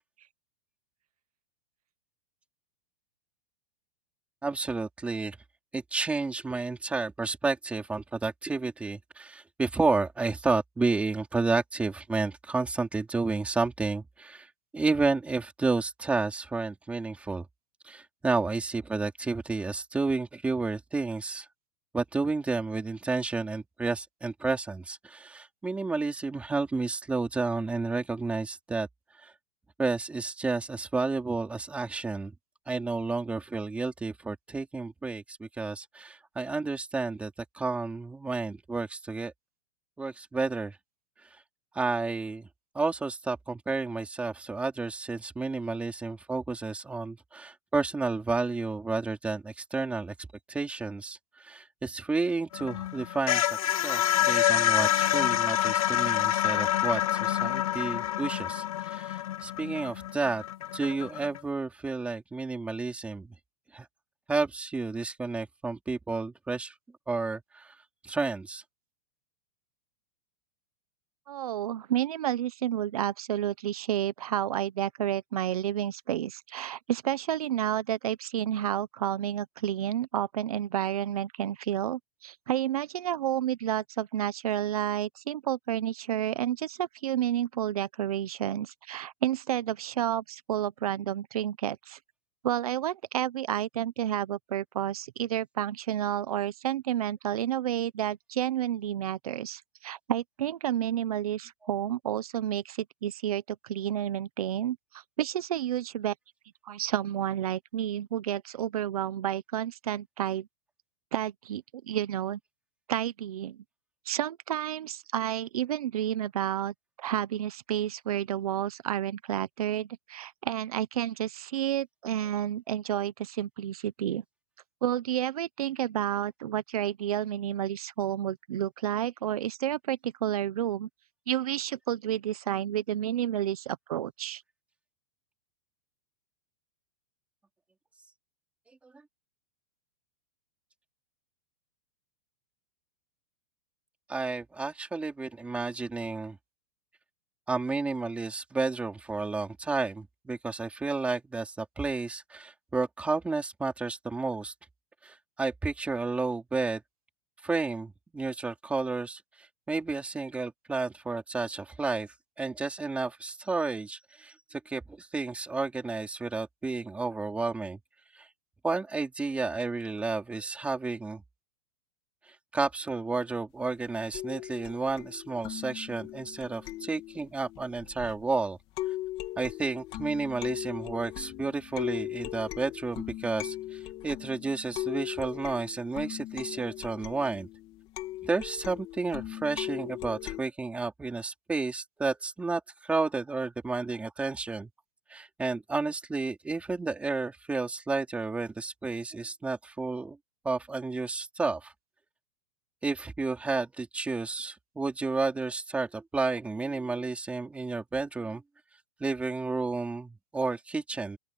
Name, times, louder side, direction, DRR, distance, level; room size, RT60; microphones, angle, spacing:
voice 1, 4.4-5.4 5.7-17.5 17.8-21.5 21.9-28.9 29.2-29.3 29.8-32.3 32.7-39.3 40.0-40.8 41.7-42.4 42.7-60.4 60.7-63.3 63.7-63.9 64.3-66.7 67.1-67.7 68.0-68.6 138.8-138.9 144.1-146.4 147.5-154.5 155.0-156.8 157.4-162.1 162.4-167.8 168.2-168.3 168.6-171.2 172.5-178.6 179.4-187.5 188.2-194.7 195.1-200.2 200.4-201.7 202.8-208.4 209.0-211.2, right 3 dB, 5° right, 3.7 m, -31 dB
sound 1, 52.5-61.4, left 13 dB, 75° left, 3.1 m, -27 dB
voice 2, 71.3-92.0 92.4-106.1 106.6-110.5 111.1-112.4 112.9-113.6 114.0-124.2 124.8-130.9 131.3-134.4, right 11 dB, 85° right, 1.1 m, -30 dB
sound 2, 174.1-178.3 178.8-190.4, left 16 dB, 30° left, 3.1 m, -39 dB
open air
supercardioid pair, 165°, 18 cm